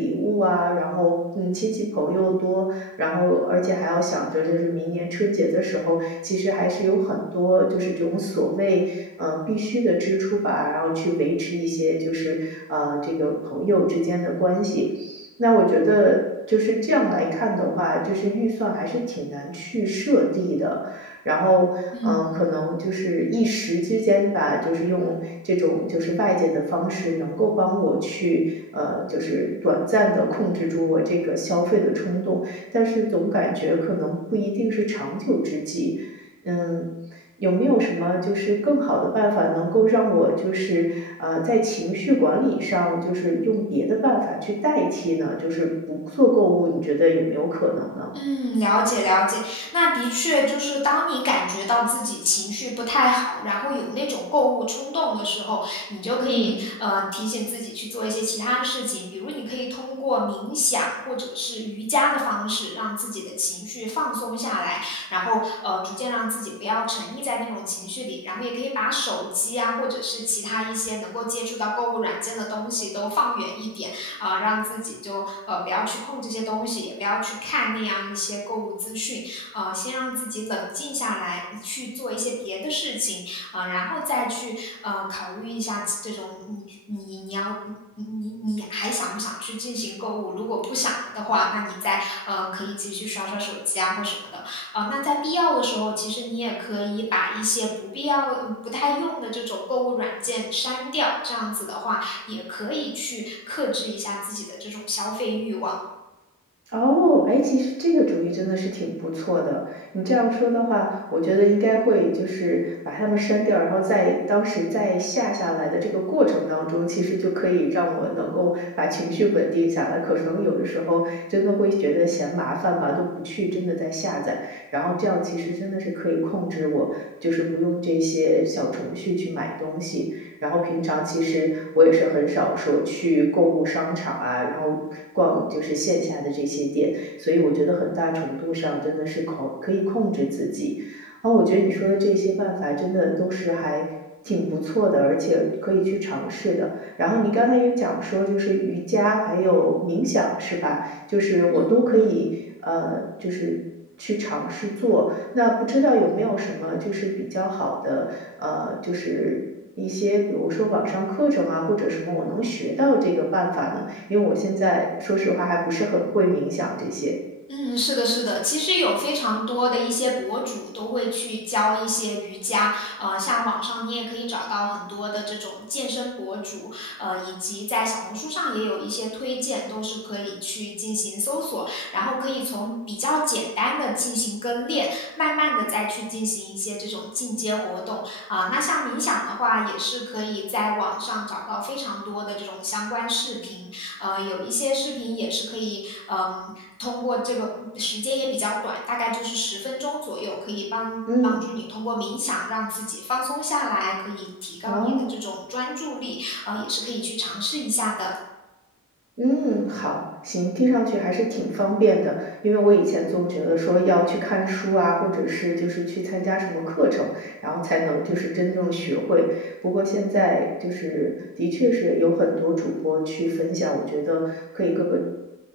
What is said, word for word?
礼物啊，然后，嗯，亲戚朋友多，然后而且还要想着就是明年春节的时候，其实还是有很多就是这种所谓，呃，必须的支出吧，然后去维持一些就是，呃，这个朋友之间的关系。那我觉得就是这样来看的话，就是预算还是挺难去设立的。然后，嗯，可能就是一时之间吧，就是用这种就是外界的方式能够帮我去，呃，就是短暂地控制住我这个消费的冲动，但是总感觉可能不一定是长久之计。嗯，有没有什么就是更好的办法能够让我就是，呃，在情绪管理上就是用别的办法去代替呢？就是不做购物，你觉得有没有可能呢？嗯，了解了解。那的确就是当你感觉到自己情绪不太好，然后有那种购物冲动的时候，你就可以，嗯。呃，提醒自己去做一些其他的事情。比如你可以通过冥想或者是瑜伽的方式，让自己的情绪放松下来，然后，呃，逐渐让自己不要沉溺在那种情绪里。然后也可以把手机啊，或者是其他一些能够接触到购物软件的东西都放远一点，啊，让自己就，呃，不要去碰这些东西，也不要去看那样一些购物资讯。呃，先让自己冷静下来，去做一些别的事情，呃，然后再去，呃，考虑一下这种你你你要你你你还想不想去进行购物，如果不想的话，那你再，呃，可以继续刷刷手机啊或什么的。呃，那在必要的时候，其实你也可以把一些不必要不太用的这种购物软件删掉，这样子的话，也可以去克制一下自己的这种消费欲望。哦，诶，其实这个主意真的是挺不错的。你这样说的话，我觉得应该会就是把它们删掉，然后在当时在下下来的这个过程当中，其实就可以让我能够把情绪稳定下来。可能有的时候真的会觉得嫌麻烦吧，都不去真的再下载，然后这样其实真的是可以控制我，就是不用这些小程序去买东西。然后平常其实我也是很少说去购物商场啊，然后逛就是线下的这些店，所以我觉得很大程度上真的是口可以控制自己。哦，我觉得你说的这些办法真的都是还挺不错的，而且可以去尝试的。然后你刚才也讲说就是瑜伽还有冥想是吧？就是我都可以，呃，就是去尝试做。那不知道有没有什么就是比较好的，呃，就是一些比如说网上课程啊，或者什么我能学到这个办法呢？因为我现在说实话还不是很会冥想这些。嗯，是的是的。其实有非常多的一些博主都会去教一些瑜伽，呃，像网上你也可以找到很多的这种健身博主，呃，以及在小红书上也有一些推荐，都是可以去进行搜索。然后可以从比较简单的进行跟练，慢慢地再去进行一些这种进阶活动。啊，那像冥想的话，也是可以在网上找到非常多的这种相关视频，呃，有一些视频也是可以，呃，通过这个时间也比较短，大概就是十分钟左右，可以帮帮助嗯。你通过冥想让自己放松下来，可以提高你的这哦。种专注力，呃，也是可以去尝试一下的。嗯，好，行，听上去还是挺方便的。因为我以前总觉得说要去看书啊，或者是就是去参加什么课程，然后才能就是真正学会。不过现在就是的确是有很多主播去分享，我觉得可以各个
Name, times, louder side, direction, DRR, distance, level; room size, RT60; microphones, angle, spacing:
voice 1, 0.0-16.2 16.5-36.1 36.4-36.9 37.4-48.1 56.3-56.5 106.7-143.8 144.2-152.3 152.6-153.6 154.0-159.4 159.8-167.2 201.1-201.3 204.7-205.1 209.2-225.0, equal, 55° right, -1 dB, 0.5 m, -22 dB
voice 2, 21.9-22.4 48.1-105.8 151.5-152.1 167.5-208.2, left 1 dB, 25° left, -1 dB, 0.4 m, -26 dB
2.4 x 2.1 x 2.7 m, 0.98 s
head